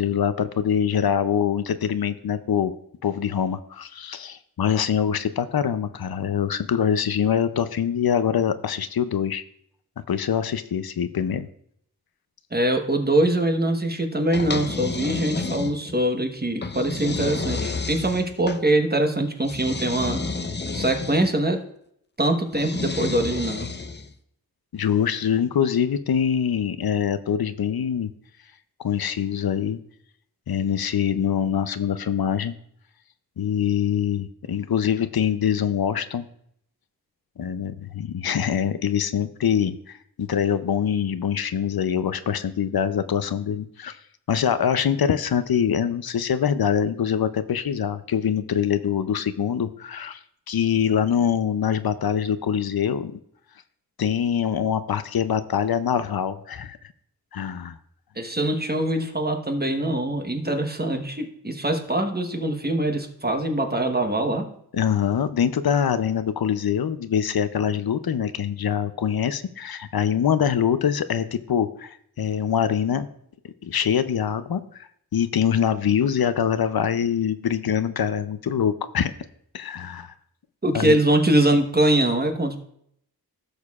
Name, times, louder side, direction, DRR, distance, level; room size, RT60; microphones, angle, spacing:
voice 1, 0.0-2.7 3.0-9.4 10.1-11.5 24.7-28.1 28.8-29.8 30.5-32.5 33.4-36.2 37.4-44.0 44.3-50.2 50.5-53.1 54.0-56.8 57.3-57.7 64.7-73.1 73.6-79.1 79.5-80.1 80.7-81.0, left 8 dB, 70° left, 12 dB, 0.6 m, -24 dB
voice 2, 12.5-20.2 20.7-21.6 22.2-23.7 58.2-64.5 80.6-82.6, right 1 dB, 25° right, 5 dB, 1.1 m, -23 dB
sound 1, 14.3-16.0 16.6-18.6 19.4-21.3 22.5-24.1, left 3 dB, 30° left, 0.6 m, -30 dB
16.5 x 6.4 x 2.4 m, 0.70 s
wide cardioid pair, 85°, 38 cm